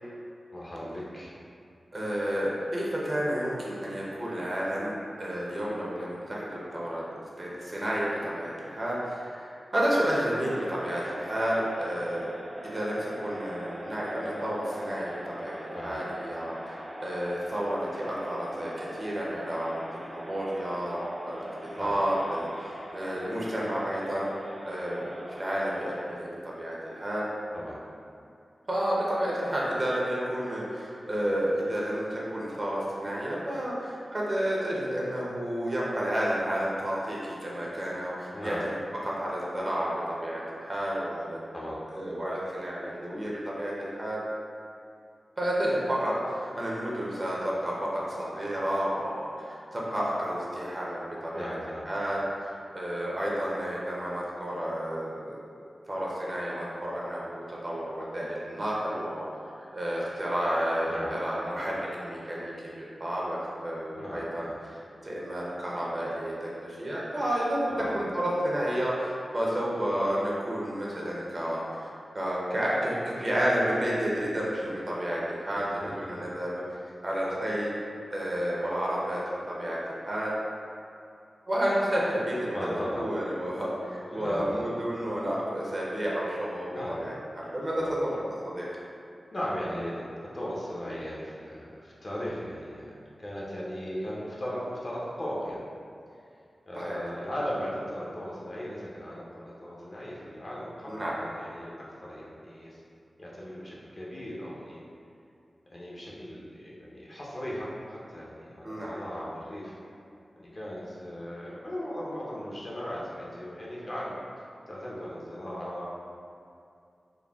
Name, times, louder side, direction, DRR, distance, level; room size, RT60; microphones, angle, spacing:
voice 1, 0.5-1.4 15.7-16.0 21.7-22.0 27.5-27.8 38.3-38.7 41.5-41.8 51.3-51.9 60.9-61.2 63.9-64.5 67.7-68.0 75.8-76.2 82.5-83.0 84.0-84.7 86.7-87.0 87.8-88.2 89.3-95.7 96.7-102.8 103.2-104.8 105.7-109.7 110.4-114.2 114.7-115.9, equal, 40° left, -6 dB, 0.7 m, -37 dB
voice 2, 1.9-12.3 12.6-19.8 20.1-21.4 21.8-24.3 24.6-27.3 28.7-38.6 39.0-41.4 41.9-44.2 45.4-51.6 51.9-55.4 55.9-59.3 59.6-62.7 63.0-64.4 64.7-64.8 65.0-71.9 72.1-76.6 77.0-77.7 78.1-79.2 79.5-79.8 80.0-80.3 81.4-82.7 83.0-86.7 87.0-88.7 96.8-97.0 100.9-101.2 108.6-108.9, equal, 35° right, -5 dB, 0.7 m, -31 dB
Crowd, 10.1-26.2, equal, 90° right, 1.0 m, -43 dB
3.9 x 2.1 x 3.5 m, 2.5 s
wide cardioid pair, 95°, 0 cm